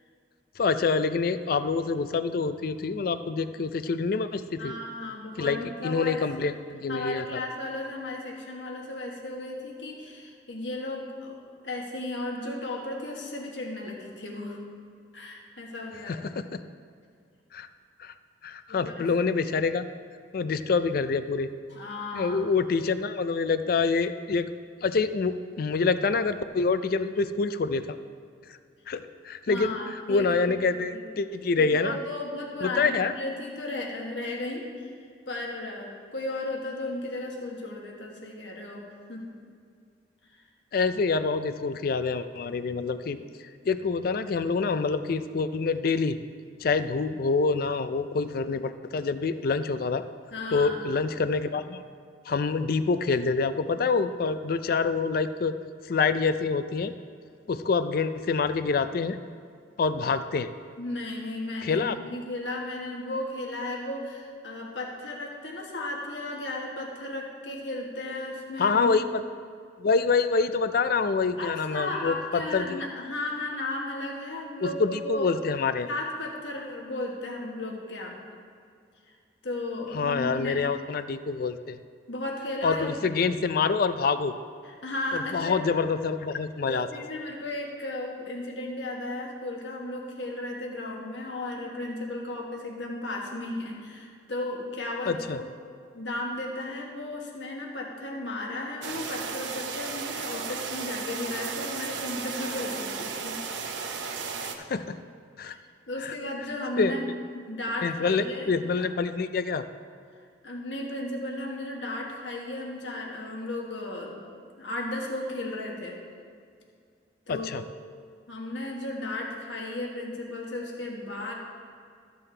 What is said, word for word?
फ अच्छा, लेकिन ये आप लोगों से गुस्सा भी तो होती ही थी, मतलब आपको देख के उसे चिढ़ नहीं मचती थी? कि हाँ, लाइक मतलब वो इन्होंने ऐसे कंप्लेंट की मेरी हमारे ऐसा? क्लास वालों से, हमारे सेक्शन वालों से वो ऐसे हो गई थी कि ये लोग ऐसे ही हैं, और जो टॉपर थी उससे भी चिढ़ने लगी थी वो। ऐसा हो गया था। हाँ, मतलब तुम लोगों ने बेचारे का डिस्टर्ब भी कर दिया पूरी। वो हाँ। वो टीचर ना, मतलब मुझे लगता है ये एक अच्छा ये मु- मुझे लगता है ना, अगर कोई और टीचर तो स्कूल छोड़ देता। लेकिन हाँ, वो ये ना तो जाने कैसे टिक ही रही है ना। वो तो बहुत होता है पुरानी यार। टीचर थी तो रह रह गई। पर कोई और होता तो उनकी जगह स्कूल छोड़ देता, सही कह रहे हो। ऐसे यार बहुत स्कूल की यादें हैं हमारी भी, मतलब कि एक होता है ना कि हम लोग ना, मतलब कि स्कूल में डेली, चाहे धूप हो ना हो कोई फर्क नहीं पड़ता, जब भी लंच होता था तो हाँ। लंच करने के बाद ना हम डीपो खेलते थे। आपको पता है वो अ, दो चार वो लाइक स्लाइड जैसी होती हैं, उसको आप गेंद से मार के गिराते हैं और भागते हैं। नहीं नहीं, मैंने खेला आपने? नहीं खेला। मैंने वो खेला है, वो अ, पत्थर रखते हैं ना, सात या ग्यारह पत्थर रख के खेलते हैं हाँ उसमें। हाँ, वही पत, वही वही वही तो बता रहा हूँ, वही क्या नाम अच्छा, है वो आपके पत्थर न, की, हाँ हाँ, नाम अलग है हम लोग उसको तो डीपो वो बोलते हैं हमारे यहाँ। सात पत्थर बोलते हैं हम लोग क्या। तो हाँ यार, हमने मेरे यहाँ उसको ना डीपो बोलते हैं। बहुत खेला और है। उससे गेंद से मारो और भागो, हाँ, और अच्छा। बहुत जबरदस्त, हम बहुत मजा आता उसी था। से मेरे को एक इंसिडेंट याद आया स्कूल का। हम लोग खेल रहे थे ग्राउंड में और प्रिंसिपल का ऑफिस एकदम पास में ही है। तो क्या हुआ, अच्छा। जो दाम देता है वो, उसने ना पत्थर मारा है और वो पत्थर उछल के उनके ऑफिस में जाके गिरा है, तो हमारे प्रिंसिपल को लगी है उसकी। तो उसके बाद जो हमने डांट प्रिंसिपल ने खाई है। प्रिंसिपल ने पनिश नहीं किया क्या? अपने प्रिंसिपल ने, हमने जो डांट खाई है, हम चार हम लोग अ, आठ दस लोग खेल रहे थे। तो अच्छा। हमने जो डांट खाई है प्रिंसिपल से, उसके बाद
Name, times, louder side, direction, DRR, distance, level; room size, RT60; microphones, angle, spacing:
voice 1, 0.6-4.7 5.4-7.4 16.1-16.6 17.5-17.7 18.0-18.1 18.4-19.9 20.3-21.5 22.1-24.5 24.8-28.0 28.9-29.7 30.1-32.0 32.6-33.1 40.7-43.2 43.7-46.2 46.6-50.0 50.5-51.8 52.3-55.6 55.9-56.9 57.5-59.2 59.8-60.5 61.6-62.0 68.6-69.2 69.8-72.8 74.6-75.9 79.9-81.8 82.6-84.3 85.1-86.9 95.1-95.4 104.7-105.0 105.4-105.5 106.0-106.1 106.8-106.9 107.8-109.6 117.3-117.6, left 4 dB, 55° left, 11 dB, 0.4 m, -26 dB
voice 2, 4.6-6.2 6.9-11.4 11.6-14.6 15.1-16.1 18.7-19.1 21.7-22.5 29.5-30.3 30.7-31.1 31.6-34.9 35.3-39.2 50.3-50.9 60.8-68.9 71.4-75.3 75.9-78.2 79.4-80.6 82.1-83.0 84.6-85.6 86.6-95.4 95.9-103.4 103.9-104.2 105.4-105.6 105.9-108.5 108.8-108.9 110.4-114.2 114.6-116.0 117.3-117.6 118.3-121.3, left 2 dB, 85° left, -1 dB, 1.4 m, -35 dB
sound 1, 98.8-104.6, right 5 dB, 80° right, 0.7 m, -34 dB
13.5 x 7.6 x 3.3 m, 2.2 s
head